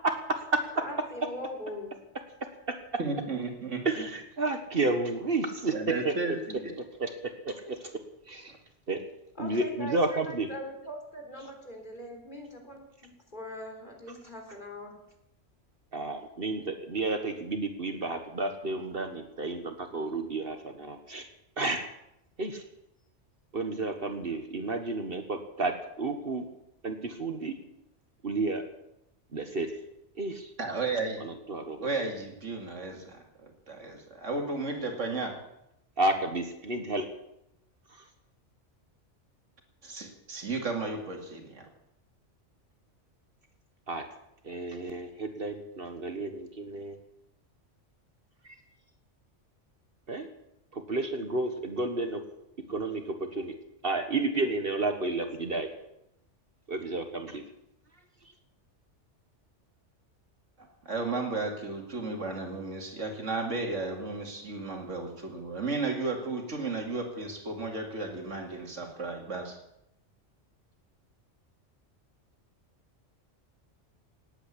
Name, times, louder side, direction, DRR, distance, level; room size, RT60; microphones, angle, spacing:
voice 1, 0.8-1.9 9.4-15.0, left 1 dB, 40° left, 2 dB, 3.8 m, -41 dB
voice 2, 3.0-4.1 5.7-6.7 8.5-8.6 30.6-31.2 31.8-35.5 39.8-41.7 60.6-69.6, right 3 dB, 80° right, 3 dB, 2.9 m, -34 dB
voice 3, 3.8-5.7 6.0-6.1 7.0-7.1 7.5-7.6 8.3-8.5 8.9-9.0 9.4-10.5 15.9-21.2 21.6-21.8 22.4-22.6 23.5-26.4 26.8-27.5 28.2-28.6 29.3-29.7 30.2-30.5 31.2-31.9 36.0-37.1 43.9-44.1 44.4-47.0 50.1-50.3 50.7-52.2 52.7-53.5 53.8-55.7 56.7-57.4, right 2 dB, 50° right, 7 dB, 1.6 m, -31 dB
19.0 x 9.1 x 8.4 m, 0.82 s
omnidirectional pair, 1.2 m